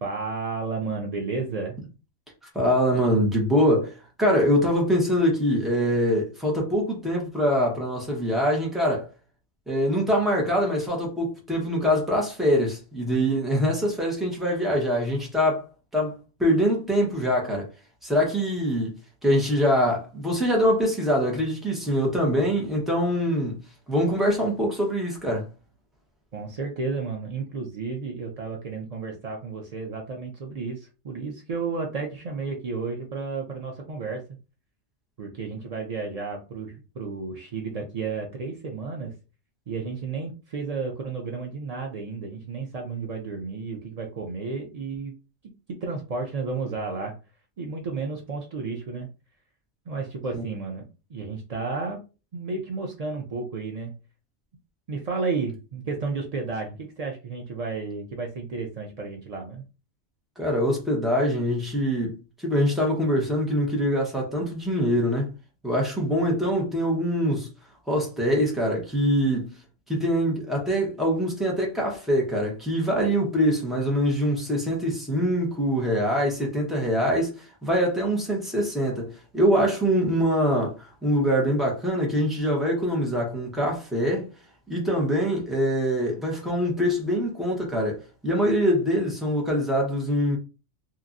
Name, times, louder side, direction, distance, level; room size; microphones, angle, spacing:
voice 1, 0.0-1.8 26.3-34.2 35.2-39.1 39.7-45.1 45.4-47.2 47.6-49.1 49.9-52.0 52.3-53.9 54.9-59.6, right 4 dB, 85° right, 0.3 m, -32 dB
voice 2, 2.5-3.9 4.2-9.1 9.7-15.6 15.9-16.1 16.4-17.7 18.0-18.9 19.2-23.6 23.9-25.5 50.3-50.4 60.4-65.3 65.6-67.5 67.9-69.5 69.9-84.3 84.7-90.4, equal, ahead, 0.7 m, -24 dB
2.9 x 2.5 x 2.5 m
omnidirectional pair, 1.4 m